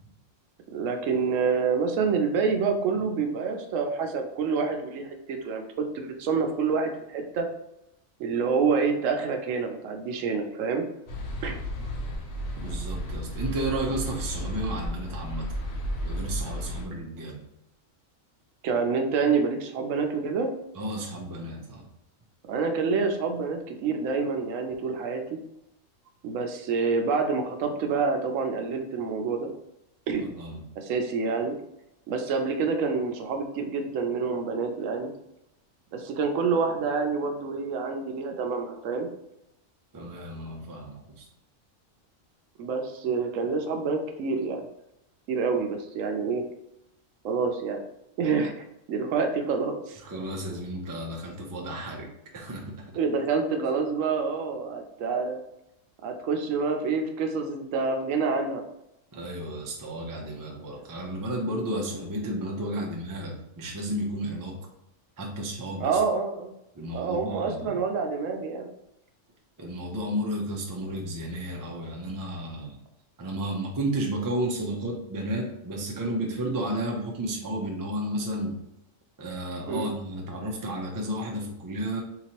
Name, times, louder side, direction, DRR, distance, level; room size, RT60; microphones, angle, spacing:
voice 1, 0.7-7.5 8.2-10.8 11.4-11.6 18.6-20.5 22.5-25.4 26.2-29.5 30.1-30.3 30.8-31.5 32.1-35.1 35.9-39.1 42.6-44.7 45.3-46.4 47.2-47.8 48.2-50.0 52.9-55.4 56.0-58.6 60.7-60.9 65.8-66.5 66.9-68.7 79.7-79.9, right 5 dB, 75° right, 5 dB, 0.9 m, -27 dB
sound 1, 11.1-16.8, equal, 80° left, 1.2 m, -33 dB
voice 2, 12.6-15.6 16.0-17.4 20.7-21.8 30.2-30.6 39.9-41.3 50.0-52.9 59.1-64.6 65.2-66.0 66.7-67.8 69.6-72.8 73.2-78.6 79.2-82.0, right 1 dB, 30° right, -1 dB, 0.4 m, -32 dB
3.7 x 2.9 x 2.9 m, 0.83 s
omnidirectional pair, 1.4 m